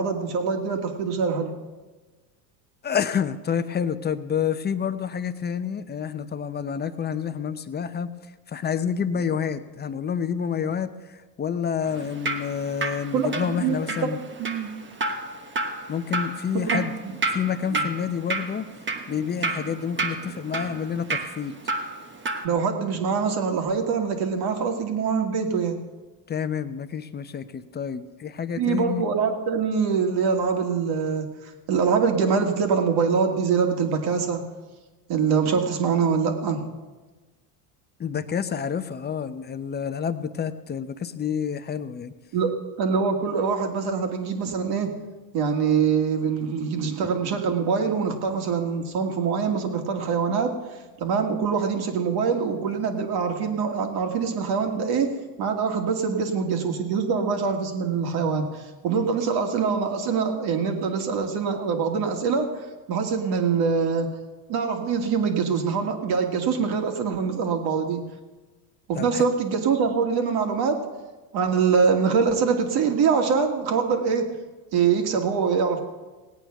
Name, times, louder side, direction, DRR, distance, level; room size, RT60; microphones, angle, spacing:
voice 1, 0.0-1.5 13.1-14.7 16.5-16.9 17.7-17.9 22.4-25.8 28.6-31.3 31.7-34.5 35.1-36.6 42.3-42.5 42.8-44.9 45.3-50.6 51.0-55.1 55.4-62.5 62.9-64.2 64.5-68.1 68.9-70.8 71.3-74.3 74.7-75.8, right 5 dB, 55° right, 4 dB, 2.3 m, -24 dB
voice 2, 2.8-8.1 8.5-14.2 15.9-16.9 17.3-18.7 19.1-21.5 26.3-29.0 38.0-42.1 69.0-69.3, left 7 dB, 20° left, 11 dB, 0.7 m, -28 dB
Drip, 11.8-22.4, right 3 dB, 25° right, 1.3 m, -31 dB
18.0 x 9.0 x 5.9 m, 1.2 s
supercardioid pair, 110°, 46 cm